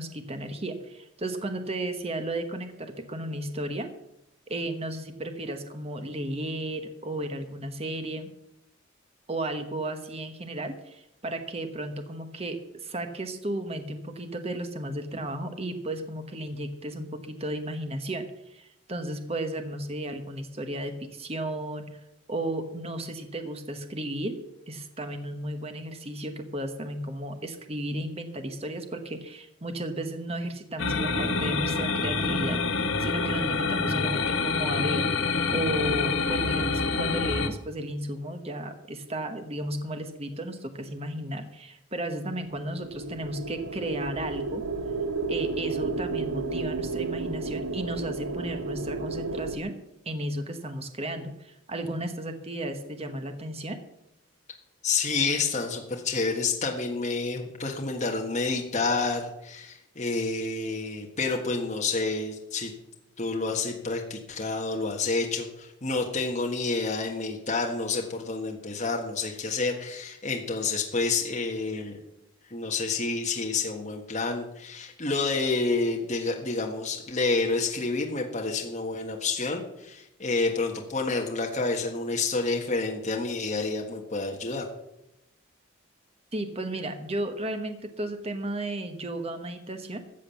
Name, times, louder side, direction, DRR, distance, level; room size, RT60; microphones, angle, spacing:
voice 1, 0.0-3.9 4.5-8.3 9.3-22.0 22.3-24.4 24.7-35.2 35.5-44.6 45.3-49.8 50.0-53.8 86.3-90.0, right 1 dB, 30° right, 7 dB, 1.0 m, -34 dB
sound 1, 30.8-37.5, left 4 dB, 70° left, 1.2 m, -26 dB
sound 2, 42.5-49.6, right 3 dB, 85° right, 0.9 m, -32 dB
voice 2, 54.8-62.7 63.2-72.0 72.5-84.7, left 3 dB, 35° left, 1 dB, 1.6 m, -29 dB
14.0 x 7.5 x 7.2 m, 0.85 s
head